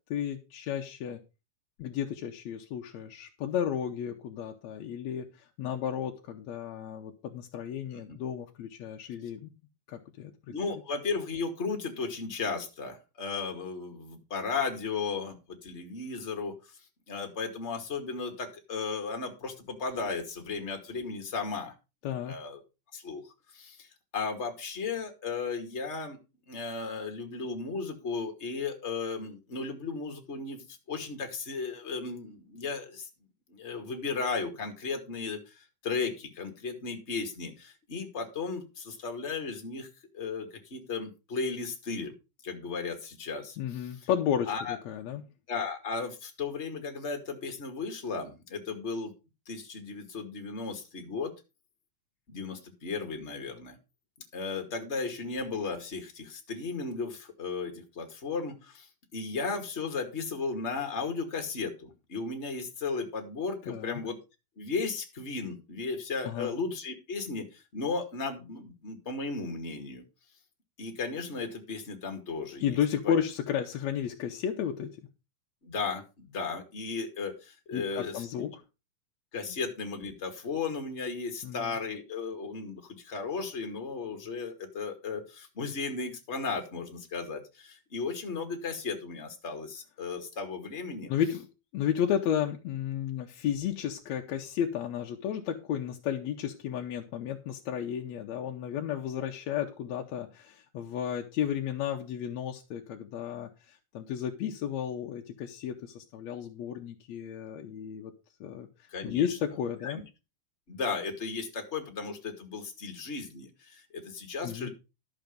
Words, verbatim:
Ты чаще где ты чаще её слушаешь? По дороге куда-то или, наоборот, когда вот под настроение Мгм. дома включаешь, или как у тебя это Ну, происходит? во-первых, её крутят очень часто, э, в по радио, по телевизору, э, поэтому особенно так, э, она просто попадается время от времени сама, э, Так. на слух. А вообще, э, я, э, люблю музыку и, э, ну, люблю музыку не в очень так се эм, я с э, выбираю конкретные треки, конкретные песни и потом составляю из них, э, какие-то плейлисты, как говорят сейчас. Мгм. А, Подборочка такая, да? да, а в то время, когда эта песня вышла, это был тысяча девятьсот девяностый год, девяносто первый, наверное, э, тогда еще не было всех этих стримингов, э, этих платформ, и я всё записывал на аудиокассету. И у меня есть целая подборка, прям Так. вот весь Queen, ве вся э, Ага. лучшие песни, но на м, по моему мнению. И, конечно, эта песня там тоже И до есть. И сих пор поэт еще сокра сохранились кассеты вот эти? Да, да, и, э, И как э, там с звук? кассетный магнитофон у меня есть Мгм. старый, э, он хоть и хороший, но уже это, э, музейный экспонат, можно сказать. И очень много кассет у меня осталось, э, с того времени. Но ведь но ведь вот эта, м, физическая кассета, она же тоже такой ностальгический момент, момент настроения, да? Он, наверное, возвращает куда-то в те времена, в девяностые, когда там ты записывал эти кассеты, составлял сборники, и вот, э, есть Конечно, такое, да? конечно. Да, это есть такое, потому что это был стиль жизни. Это сейчас всё Мгм.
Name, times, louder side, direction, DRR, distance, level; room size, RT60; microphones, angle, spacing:
voice 1, 0.1-1.2 1.8-5.3 5.6-9.5 9.9-10.3 22.0-22.3 43.6-45.2 63.7-64.0 66.3-66.5 72.6-74.9 77.7-78.6 81.4-81.7 91.1-91.4 91.7-108.1 108.4-108.7 109.0-110.0 114.4-114.7, left 9 dB, 70° left, 2 dB, 2.0 m, -33 dB
voice 2, 10.5-16.5 17.1-21.7 22.2-22.6 22.9-23.2 23.5-23.9 24.1-26.2 26.5-33.1 33.5-39.9 40.1-42.1 42.4-44.1 44.5-44.8 45.5-49.1 49.5-51.3 52.3-53.8 54.3-58.9 59.1-64.2 64.6-70.0 70.8-72.8 73.0-73.2 75.6-78.3 79.3-91.1 99.2-99.3 108.9-109.4 109.8-110.0 110.7-114.7, left 4 dB, 25° left, 4 dB, 1.9 m, -35 dB
12.0 x 7.1 x 5.1 m, 0.28 s
omnidirectional pair, 3.6 m